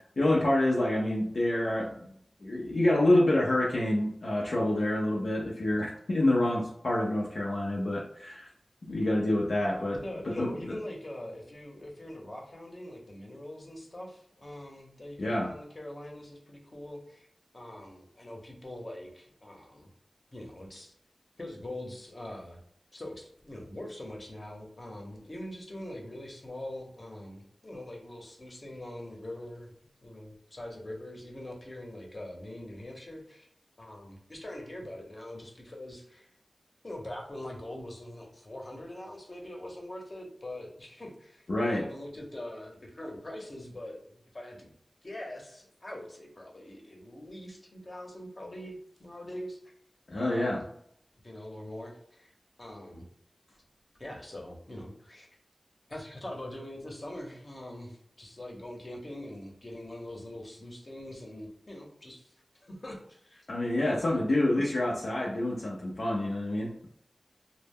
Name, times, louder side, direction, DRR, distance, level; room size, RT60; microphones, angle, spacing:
voice 1, 0.2-2.1 2.4-8.5 8.8-10.0 10.4-10.8 15.2-15.5 41.5-41.9 50.1-50.6 63.5-66.9, left 1 dB, 70° left, -3 dB, 0.4 m, -27 dB
voice 2, 10.0-17.3 17.5-19.9 20.3-20.9 21.4-22.6 22.9-29.7 30.0-33.5 33.8-36.3 36.8-44.0 44.3-44.7 45.0-49.6 50.1-50.6 51.2-52.3 52.6-53.0 54.0-55.3 55.9-62.3 62.6-63.5 63.8-64.2, left 1 dB, 45° left, 0 dB, 0.8 m, -43 dB
2.1 x 2.0 x 3.4 m, 0.68 s
cardioid pair, 45°, 0 cm